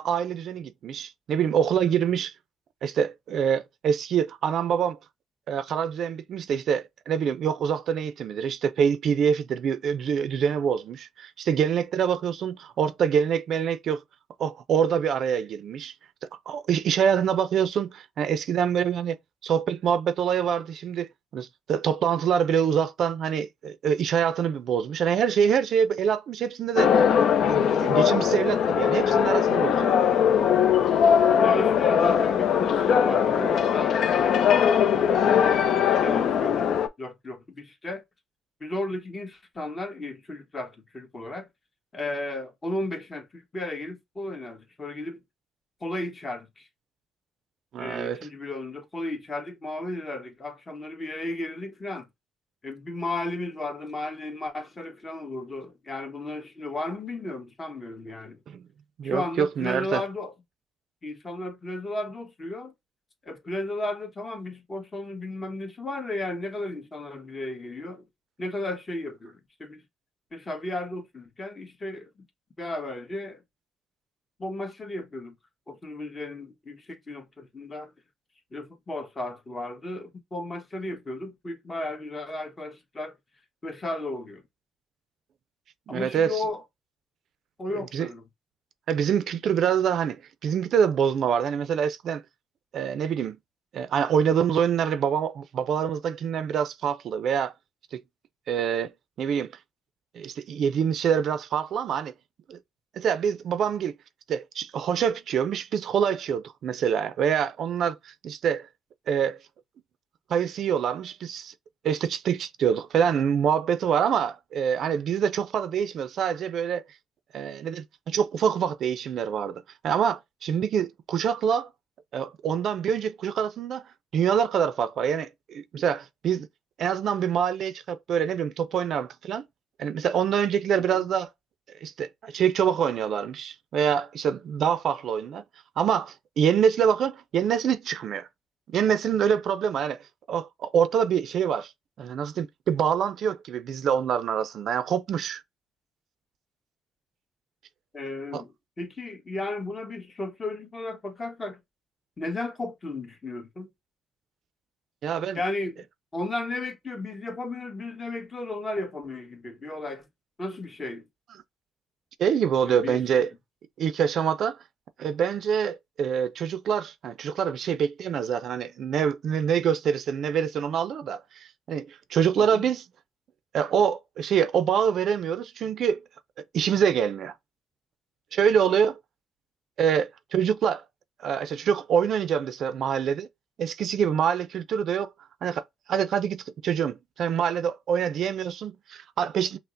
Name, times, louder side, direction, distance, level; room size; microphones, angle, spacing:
voice 1, 0.0-2.3 2.8-5.0 5.5-14.0 14.4-15.9 16.5-27.0 27.4-30.0 47.7-48.3 58.5-58.7 59.0-60.0 85.9-86.4 87.7-88.1 88.9-92.2 92.7-93.4 93.7-97.5 97.9-98.0 98.5-98.9 99.2-99.5 100.1-102.1 102.5-102.6 103.0-104.0 104.3-108.7 109.1-109.4 110.3-111.5 111.8-116.8 117.3-121.7 122.1-123.8 124.1-126.5 126.8-129.4 129.8-131.3 131.8-135.4 135.8-138.3 138.7-140.0 140.3-141.7 142.0-145.4 148.3-148.4 155.0-155.4 162.2-163.3 163.8-164.6 165.0-172.8 173.5-176.0 176.5-177.3 178.3-179.0 179.8-180.8 181.2-183.3 183.6-185.1 185.4-185.6 185.9-189.6, right 8 dB, 70° right, 0.4 m, -25 dB
sound 1, 26.8-36.9, left 8 dB, 70° left, 0.5 m, -21 dB
voice 2, 31.4-35.4 36.0-36.7 37.0-38.0 38.6-41.5 41.9-45.2 45.8-46.7 47.8-52.1 52.6-58.4 59.0-60.3 61.0-62.7 63.2-68.1 68.4-69.8 70.3-72.3 72.6-73.4 74.4-75.3 75.7-77.9 78.5-83.2 83.6-84.4 85.9-86.6 87.6-88.2 130.9-131.0 147.9-151.6 152.2-153.7 155.3-155.8 156.1-160.0 160.4-161.1 162.6-163.0 172.4-172.7, left 2 dB, 30° left, 1.2 m, -34 dB
5.6 x 2.0 x 2.6 m
cardioid pair, 90°, 0 cm